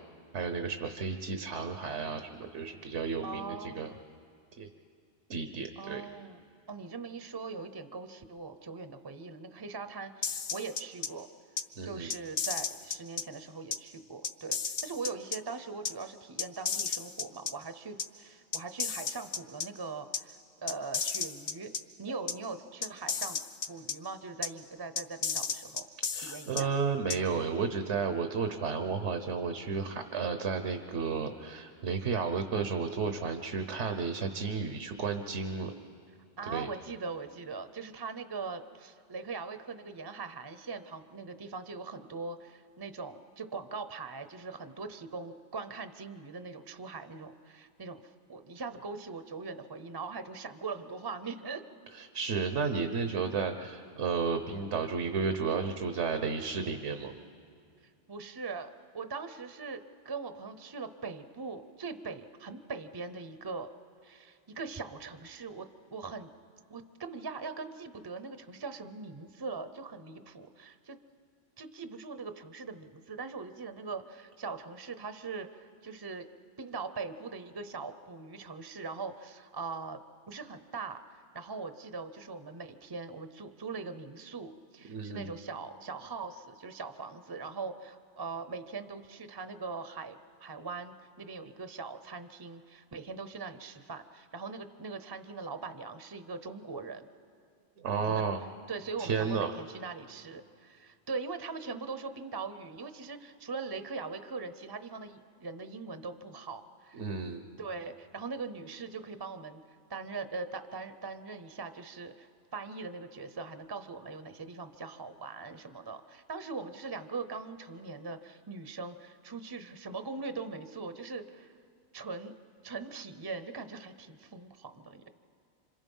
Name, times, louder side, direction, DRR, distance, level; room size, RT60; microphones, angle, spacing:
voice 1, 0.3-3.9 4.6-4.7 5.3-6.0 11.8-12.1 26.1-35.7 36.5-36.7 51.9-57.2 84.9-85.3 97.8-98.4 99.0-99.6 106.9-107.4, right 5 dB, 75° right, 7 dB, 1.2 m, -32 dB
voice 2, 3.2-4.0 5.8-6.4 6.7-11.3 11.8-21.7 22.0-23.4 23.7-25.9 26.1-26.7 36.4-51.6 58.1-63.7 64.0-65.7 65.9-66.3 66.7-71.0 71.6-76.3 76.6-80.0 80.3-97.1 98.0-98.3 98.7-107.0 107.6-109.6 109.9-121.5 121.9-122.3 122.6-125.1, right 4 dB, 25° right, 9 dB, 0.6 m, -41 dB
sound 1, 10.2-11.1 11.6-11.7 12.1-13.2 13.7-13.8 14.2-15.4 15.9-16.0 16.4-17.5 18.0-18.1 18.5-19.7 20.1-20.2 20.7-21.8 22.3-22.4 22.8-23.9 24.4-24.5 25.0-26.6 27.1-27.2, left 6 dB, 55° left, 0.9 m, -33 dB
27.5 x 26.0 x 5.4 m, 2.4 s
omnidirectional pair, 1.2 m